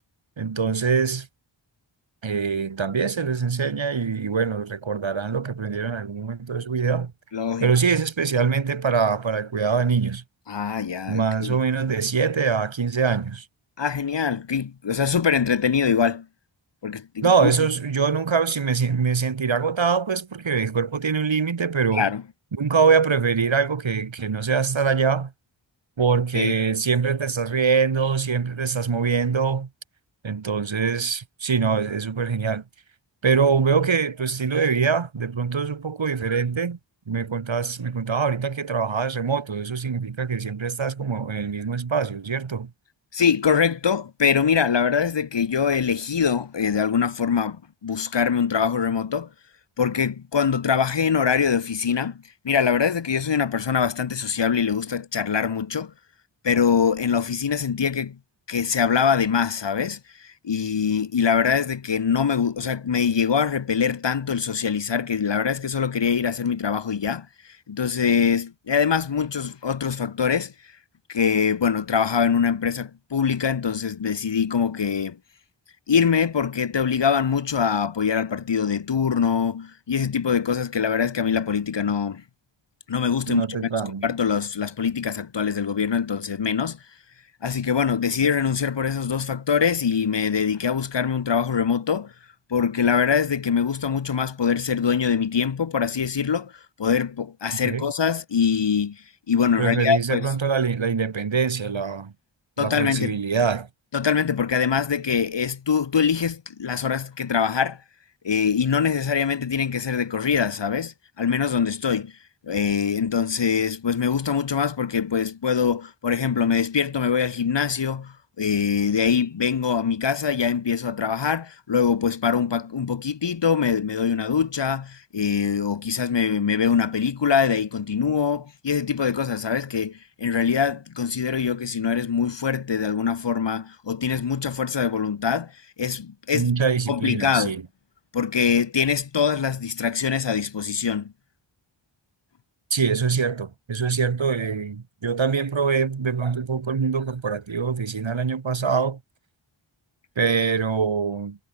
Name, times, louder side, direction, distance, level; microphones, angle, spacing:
voice 1, 0.4-1.3 2.2-7.1 7.6-10.2 11.1-13.4 17.2-22.1 22.6-25.3 26.0-29.7 30.2-32.6 33.2-36.8 37.1-42.7 83.3-84.1 97.6-97.8 99.6-102.1 102.6-103.7 136.3-137.6 142.7-149.0 150.2-151.4, right 5 dB, 75° right, 6.3 m, -23 dB
voice 2, 7.3-7.7 10.5-11.6 13.8-16.3 16.8-17.5 21.9-22.2 26.3-26.5 43.1-49.3 49.8-55.9 56.4-58.2 58.5-67.3 67.7-70.5 71.1-75.2 75.9-82.2 82.9-83.7 84.0-86.8 87.4-92.1 92.5-96.5 96.8-100.3 102.6-103.2 103.9-107.8 108.2-112.1 112.5-135.5 135.8-136.5 136.9-137.6 138.1-141.1, left 6 dB, 65° left, 1.7 m, -23 dB
wide cardioid pair, 110°, 47 cm